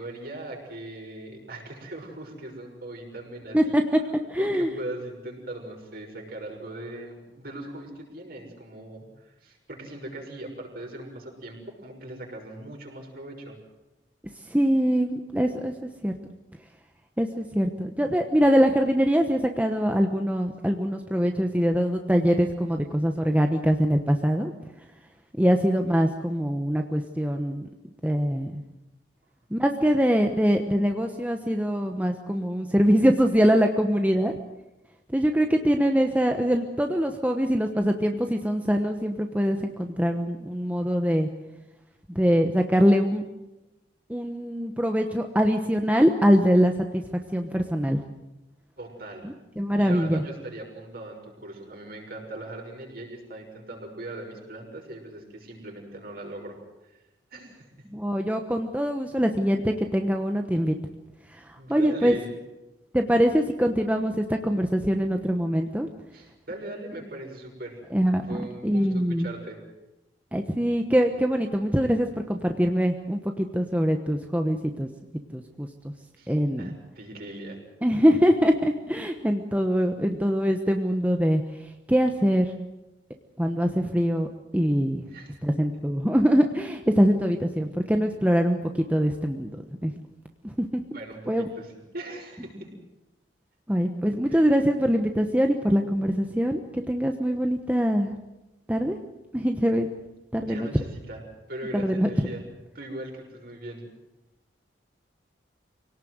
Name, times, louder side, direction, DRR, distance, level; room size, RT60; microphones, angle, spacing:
voice 1, 0.0-4.1 4.4-13.6 29.8-30.0 48.8-49.3 49.7-56.6 56.8-57.0 57.3-57.9 61.6-62.3 66.1-67.8 68.3-69.6 76.2-76.3 76.6-77.6 79.0-79.1 85.1-85.4 90.9-92.7 94.3-94.5 100.4-101.2 101.5-102.4 102.7-103.9, right 1 dB, 55° right, 1 dB, 6.4 m, -40 dB
voice 2, 4.3-4.7 14.5-16.1 17.2-24.5 25.4-27.7 28.0-28.6 29.5-34.3 35.1-41.3 42.1-43.2 44.1-47.0 47.3-48.0 49.2-50.2 57.9-60.7 61.7-62.1 62.9-65.9 67.9-68.2 68.6-69.3 70.3-74.9 75.3-75.7 76.3-76.7 77.8-81.4 81.9-82.5 83.4-84.3 84.5-85.1 85.4-89.5 89.8-89.9 90.7-90.8 91.3-91.5 93.7-96.6 96.9-98.1 98.7-99.0 99.3-99.9 100.3-100.7 101.7-102.1, equal, 10° right, 4 dB, 1.1 m, -23 dB
25.5 x 18.0 x 8.0 m, 0.99 s
head